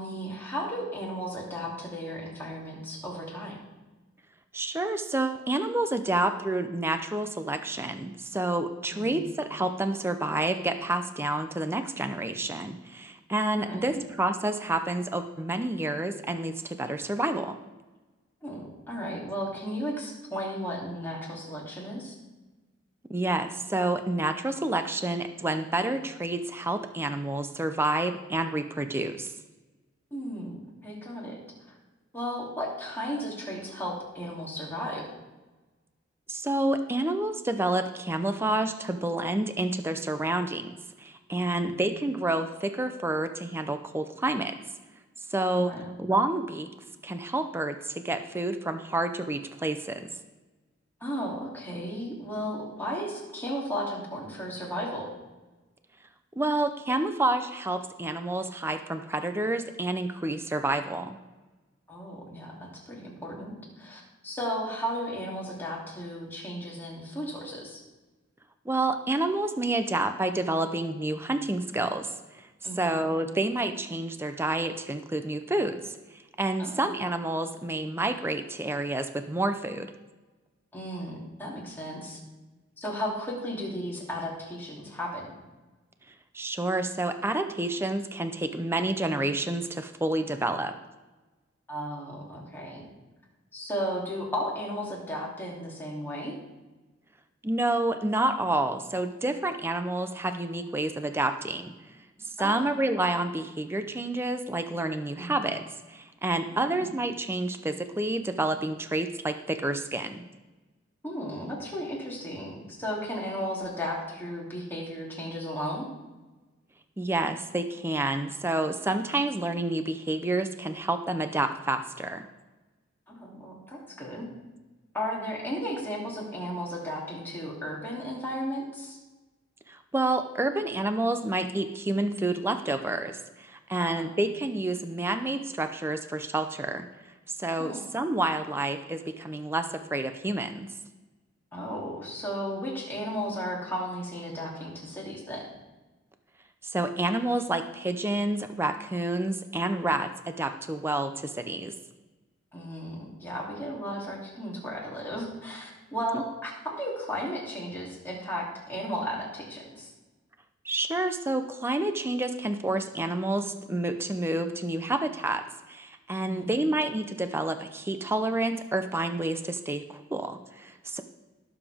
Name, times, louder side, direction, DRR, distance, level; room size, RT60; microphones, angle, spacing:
voice 1, 0.0-3.6 8.9-9.3 13.7-14.0 18.4-22.1 30.1-30.6 30.8-31.4 31.7-31.8 32.1-35.0 41.4-41.8 45.6-45.8 51.0-55.1 61.9-67.8 72.6-73.0 76.6-76.9 80.7-82.2 82.8-85.3 91.7-92.9 93.5-96.4 102.4-102.6 105.2-105.5 106.7-106.9 111.0-115.8 123.1-124.3 124.9-129.0 133.8-134.1 137.6-137.8 141.5-145.5 152.5-159.9 166.2-166.5, equal, 10° left, -4 dB, 2.8 m, -35 dB
voice 2, 4.5-17.6 23.1-29.3 36.3-44.5 45.3-45.7 46.0-46.7 47.0-50.1 56.4-61.2 68.7-72.5 72.8-76.0 76.4-79.9 86.3-90.7 97.4-101.7 102.2-105.6 105.9-110.2 117.0-122.2 129.7-136.9 137.3-140.7 146.6-151.7 156.1-156.2 160.6-171.0, right 2 dB, 10° right, 8 dB, 0.5 m, -29 dB
18.5 x 7.1 x 3.5 m, 1.2 s
head